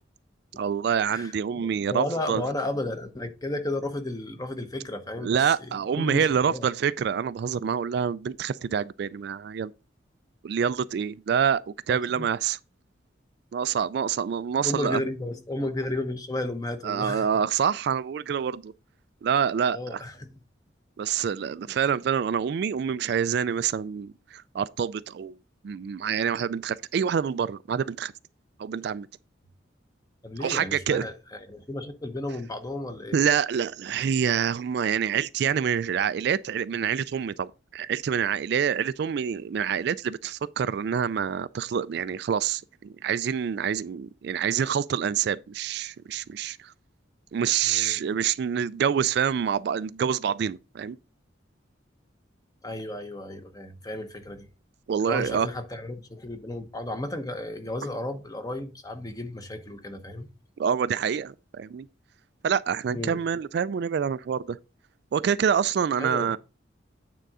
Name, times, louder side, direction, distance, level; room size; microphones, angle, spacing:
voice 1, 0.6-2.4 5.2-9.7 10.4-12.6 13.5-15.0 16.8-18.7 19.2-20.0 21.0-25.4 25.6-28.1 28.6-29.1 30.4-31.1 33.1-46.7 47.3-51.0 54.9-55.5 60.6-61.9 62.4-64.6 65.1-66.4, right 7 dB, 60° right, 0.3 m, -26 dB
voice 2, 1.1-6.6 11.9-12.3 14.6-17.3 19.7-20.4 30.2-33.2 47.6-48.0 52.6-54.5 55.0-60.3 62.9-63.2 66.0-66.4, left 1 dB, 20° left, 0.9 m, -33 dB
9.2 x 3.7 x 4.8 m
head